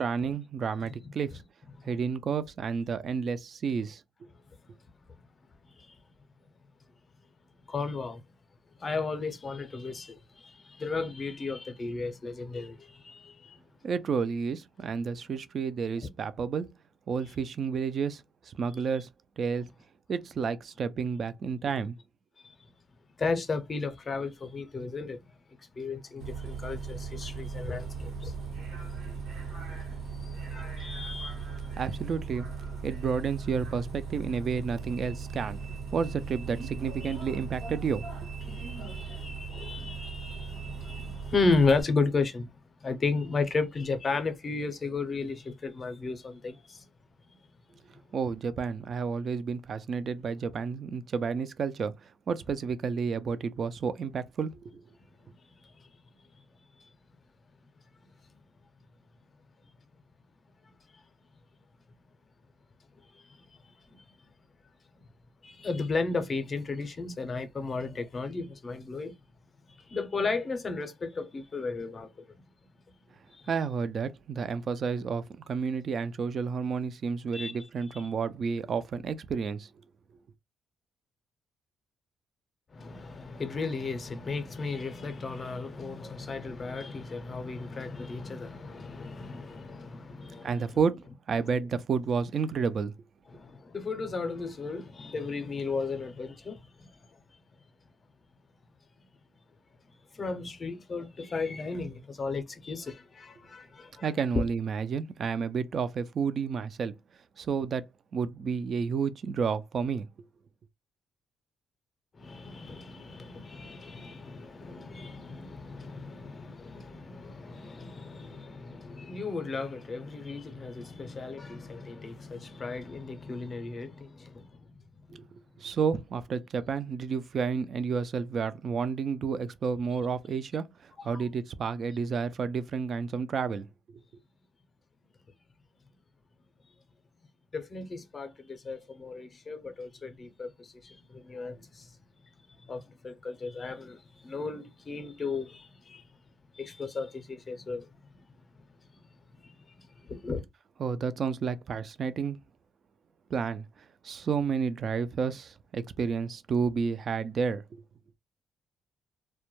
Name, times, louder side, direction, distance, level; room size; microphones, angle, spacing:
voice 1, 0.0-1.4 1.8-4.3 13.8-16.7 17.1-19.1 19.4-19.7 20.1-22.0 31.8-32.5 32.8-35.6 35.9-38.0 48.1-54.8 73.5-79.7 90.4-92.9 104.0-106.9 107.4-110.1 125.1-125.3 125.6-134.0 150.8-152.4 153.3-157.8, right 6 dB, 50° right, 0.3 m, -31 dB
voice 2, 7.7-8.2 8.8-13.6 22.4-22.5 23.2-25.2 25.8-28.3 29.6-31.6 37.0-37.1 38.5-42.5 42.8-46.8 55.6-55.9 63.9-64.0 65.4-69.1 69.7-72.1 73.3-73.4 77.3-77.5 77.9-78.0 82.7-90.8 93.3-96.9 100.1-104.4 112.2-124.5 131.1-131.2 137.5-141.9 142.7-146.0 146.5-147.9 149.4-149.6 150.1-150.4, left 4 dB, 35° left, 0.5 m, -34 dB
Bus, 26.2-41.8, right 5 dB, 80° right, 0.9 m, -38 dB
2.2 x 2.1 x 2.9 m
cardioid pair, 90°, 0 cm